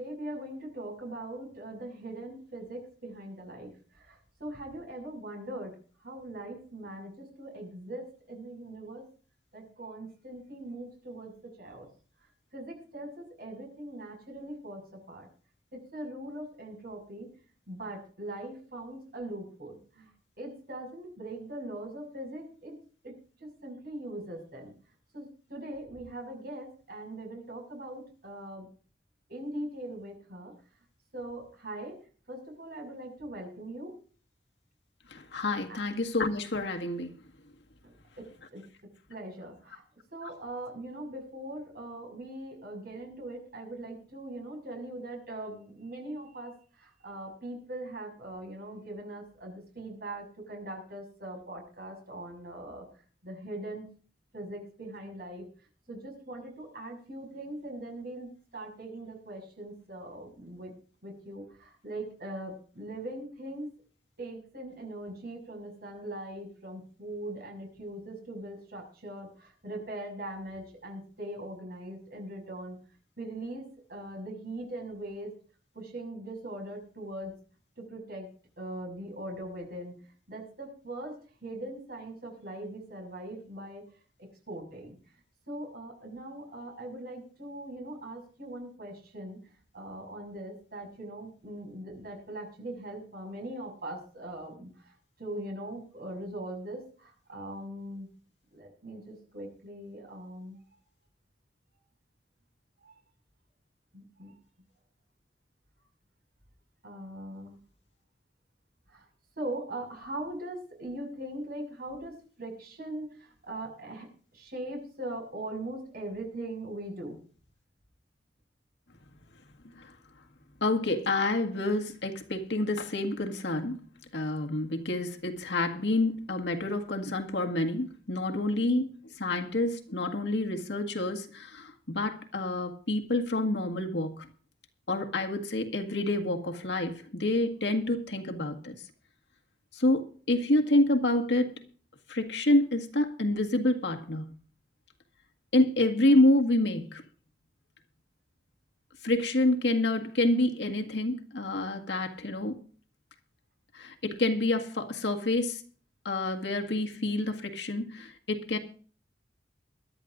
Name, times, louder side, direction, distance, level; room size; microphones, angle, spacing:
voice 1, 0.0-5.7 6.0-9.0 9.5-11.9 12.5-15.3 15.7-17.3 17.7-20.1 20.4-22.7 23.0-23.1 23.4-24.7 25.1-28.7 29.3-30.5 31.1-31.9 32.3-33.9 37.8-37.9 38.2-38.6 39.1-39.8 40.1-46.5 46.8-52.9 53.2-53.9 54.3-55.4 55.9-60.7 61.0-63.7 64.2-72.8 73.2-75.3 75.7-77.3 77.8-78.3 78.6-79.9 80.3-81.2 81.4-83.8 84.2-85.0 85.5-89.4 89.7-94.9 95.2-98.1 98.5-100.6 102.8-102.9 103.9-104.3 106.8-107.6 108.9-109.1 109.4-114.1 114.3-117.2, right 1 dB, 60° right, 6.2 m, -41 dB
voice 2, 35.1-37.1 120.6-123.8 124.1-128.9 129.2-134.3 134.9-138.8 139.7-141.5 142.1-144.3 145.5-147.0 149.0-152.6 153.8-155.6 156.1-158.6, left 2 dB, 75° left, 1.8 m, -28 dB
22.5 x 12.0 x 2.6 m
head